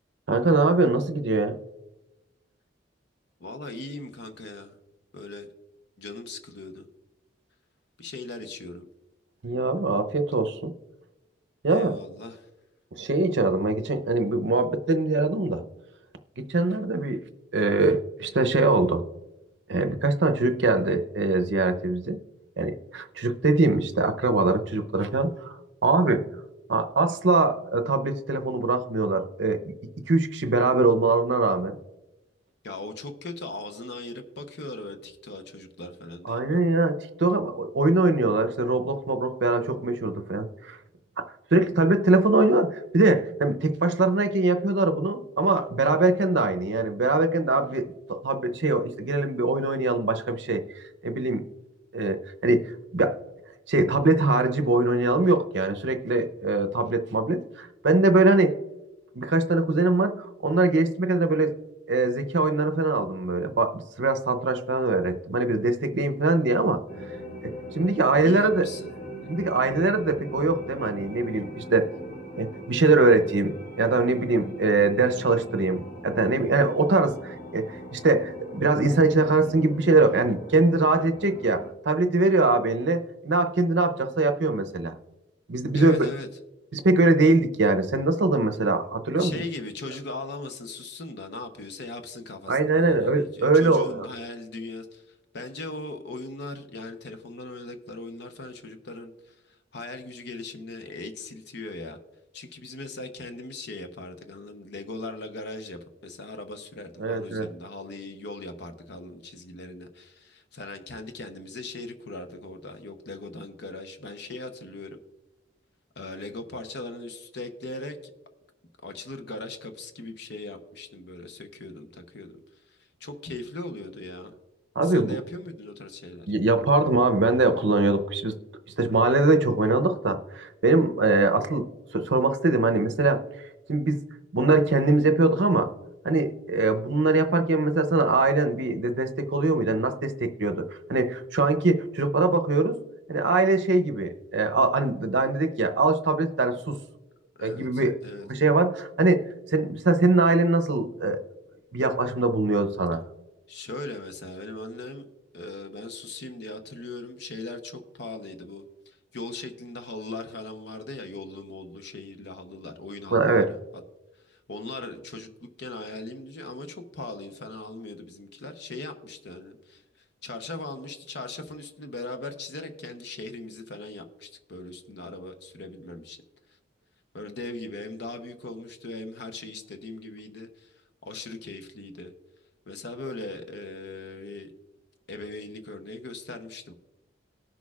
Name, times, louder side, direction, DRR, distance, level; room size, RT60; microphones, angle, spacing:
voice 1, 0.3-1.6 9.4-10.7 11.6-12.0 13.0-15.6 16.4-17.2 17.5-19.0 19.7-22.2 22.6-25.5 25.8-26.3 26.7-29.7 30.1-31.8 36.3-40.8 41.2-41.3 41.5-50.6 51.0-51.4 51.9-52.6 52.9-53.2 53.7-58.5 59.2-61.5 61.9-66.8 67.8-68.7 69.3-71.9 72.4-84.9 85.5-86.1 86.7-89.3 92.5-94.0 107.0-107.5 124.8-125.2 126.3-128.4 128.8-133.2 133.7-134.0 134.3-135.7 136.0-142.8 143.1-146.8 147.4-147.9 148.3-149.2 149.5-151.2 151.7-153.0 163.1-163.5, right 3 dB, 70° right, 7 dB, 0.7 m, -22 dB
voice 2, 3.4-4.8 5.1-5.5 6.0-6.9 8.0-8.9 11.7-12.5 32.6-36.6 68.2-68.9 85.7-86.3 89.2-102.0 102.3-115.0 116.0-118.1 118.8-124.4 124.8-126.3 147.4-148.3 153.5-155.1 155.3-163.4 163.7-163.8 164.2-169.8 170.2-176.2 177.1-180.7 181.0-182.1 182.7-184.5 185.1-186.7, left 2 dB, 65° left, 7 dB, 0.8 m, -39 dB
sound 1, 66.9-81.7, equal, 50° left, 1.5 m, -40 dB
18.5 x 6.2 x 2.4 m, 1.0 s
head